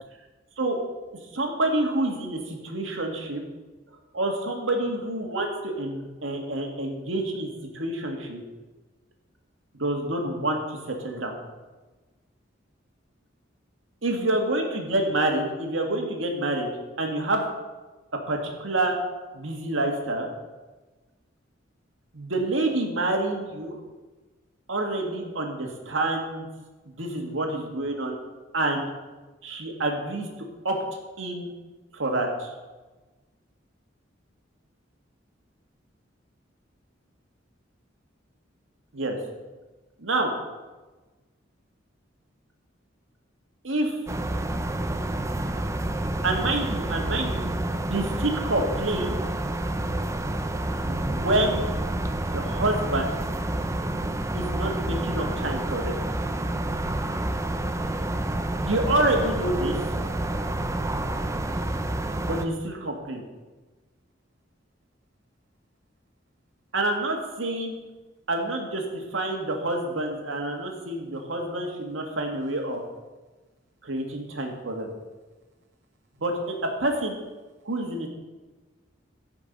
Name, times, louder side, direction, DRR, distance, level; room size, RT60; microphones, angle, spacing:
voice 1, 1.3-3.4 4.1-8.4 9.7-11.4 14.0-16.7 17.0-17.5 18.3-19.0 19.3-20.3 22.1-23.8 24.7-26.5 26.9-28.2 28.5-28.9 29.4-30.3 30.6-30.8 31.2-31.5 31.9-32.5 38.9-39.2 40.0-40.3 43.6-44.0 46.2-47.5 47.8-49.2 50.9-51.6 52.3-53.2 54.3-56.0 58.6-59.8 62.3-63.2 66.7-67.8 68.3-72.8 73.8-74.9 76.2-77.1 77.7-78.1, right 2 dB, 85° right, 2 dB, 2.0 m, -27 dB
sound 1, 44.1-62.4, right 1 dB, 15° right, 0.5 m, -29 dB
16.5 x 5.9 x 5.4 m, 1.2 s
head